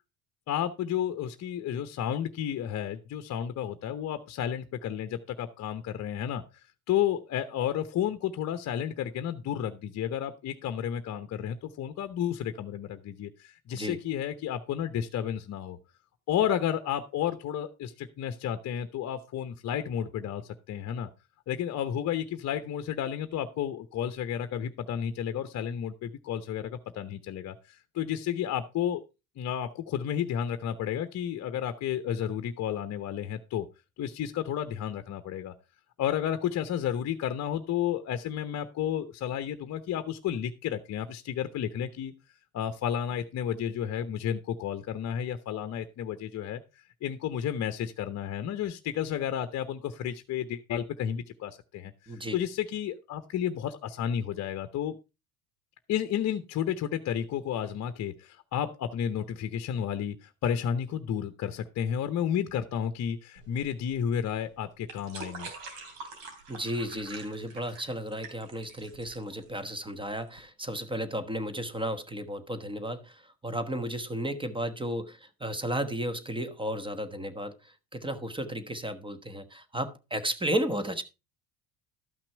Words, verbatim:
आप जो उसकी जो साउंड की है, जो साउंड का होता है, वो आप साइलेंट पे कर लें जब तक आप काम कर रहे हैं, है ना? तो ए और फ़ोन को थोड़ा साइलेंट करके ना दूर रख दीजिए। अगर आप एक कमरे में काम कर रहे हैं, तो फ़ोन को आप दूसरे कमरे में रख दीजिए, जिससे जी। कि है कि आपको ना डिस्टर्बेंस ना हो। और अगर आप और थोड़ा स्ट्रिक्टनेस चाहते हैं, तो आप फ़ोन फ्लाइट मोड पे डाल सकते हैं, है ना? लेकिन अब होगा ये कि फ्लाइट मोड से डालेंगे तो आपको कॉल्स वगैरह का भी पता नहीं चलेगा और साइलेंट मोड पे भी कॉल्स वगैरह का पता नहीं चलेगा। तो जिससे कि आपको अ, आपको खुद में ही ध्यान रखना पड़ेगा कि अगर आपके अ, ज़रूरी कॉल आने वाले हैं तो। तो इस चीज़ का थोड़ा ध्यान रखना पड़ेगा। और अगर कुछ ऐसा ज़रूरी करना हो तो ऐसे में मैं आपको सलाह ये दूँगा कि आप उसको लिख के रख लें। आप स्टिकर पे लिख लें कि अ, फलाना इतने बजे जो है मुझे इनको कॉल करना है या फलाना इतने बजे जो है इनको मुझे मैसेज करना है ना, जो स्टिकर्स वगैरह आते हैं आप उनको फ्रिज पे, दीवार जी, पे कहीं भी चिपका सकते हैं। तो जी, जिससे कि आपके लिए बहुत आसानी हो जाएगा। तो इन इन इन छोटे-छोटे तरीकों को आज़मा के आप अपने नोटिफ़िकेशन वाली परेशानी को दूर कर सकते हैं और मैं उम्मीद करता हूँ कि मेरे दिए हुए राय आपके काम आएँगे। जी, जी, जी, मुझे बड़ा अच्छा लग रहा है कि आपने इस तरीके से मुझे प्यार से समझाया। सबसे पहले तो आपने मुझे सुना उसके लिए बहुत-बहुत धन्यवाद और आपने मुझे सुनने के बाद जो अ, सलाह दी है उसके लिए और ज़्यादा धन्यवाद। कितना खूबसूरत तरीके से आप बोलते हैं। आप एक्सप्लेन बहुत अच्छा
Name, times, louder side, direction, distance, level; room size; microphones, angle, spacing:
voice 1, 0.5-15.8 16.3-20.4 20.7-21.1 21.5-29.0 29.4-33.7 34.0-35.5 36.0-42.1 42.5-46.6 47.0-54.9 55.9-65.5, left 9 dB, 40° left, 0.9 m, -32 dB
voice 2, 52.1-52.4 66.5-81.0, right 1 dB, 10° right, 1.2 m, -34 dB
sound 1, 63.4-70.4, right 4 dB, 80° right, 3.5 m, -46 dB
12.5 x 5.9 x 4.4 m
hypercardioid pair, 80°, 41 cm